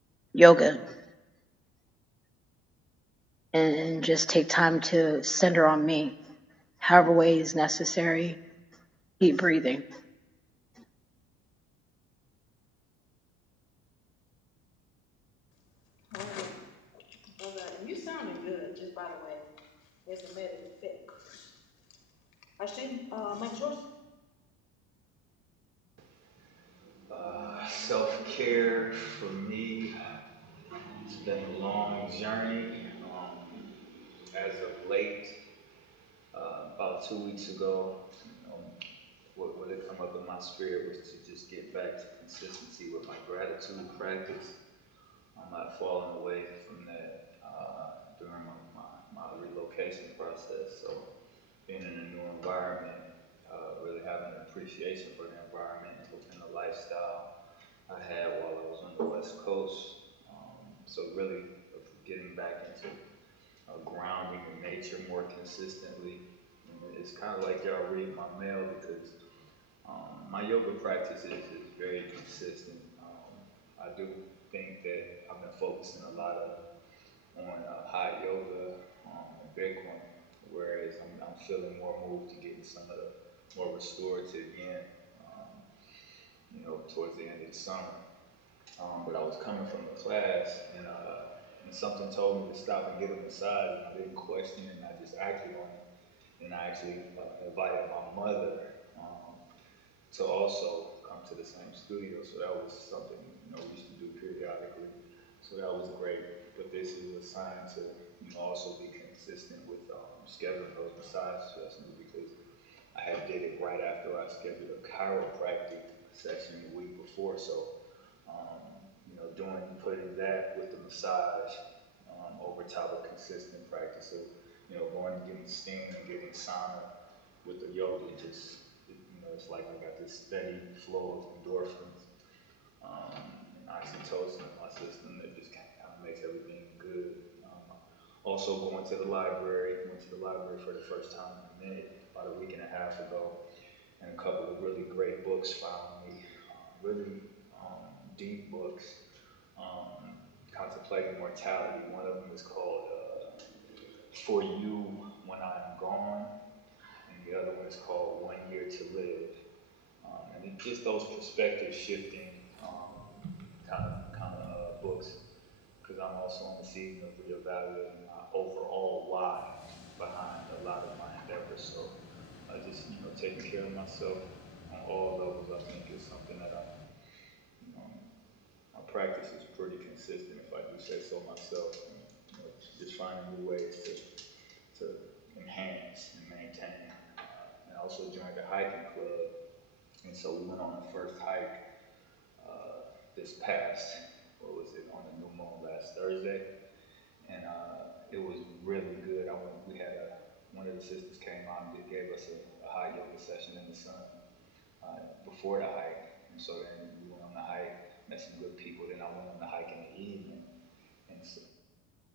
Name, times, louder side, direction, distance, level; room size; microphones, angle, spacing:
voice 1, 0.3-0.8 3.5-6.1 6.8-8.4 9.2-9.8, right 1 dB, ahead, 0.3 m, -23 dB
voice 2, 16.1-16.6 16.9-21.6 22.6-23.9, left 6 dB, 90° left, 2.1 m, -40 dB
voice 3, 26.0-211.5, right 6 dB, 40° right, 2.0 m, -39 dB
Crickets Birds Summer Ambient, 161.7-167.4, right 5 dB, 70° right, 4.3 m, -48 dB
sound 1, 169.3-176.9, left 4 dB, 75° left, 4.0 m, -52 dB
21.5 x 11.5 x 2.4 m
hypercardioid pair, 70°, 39 cm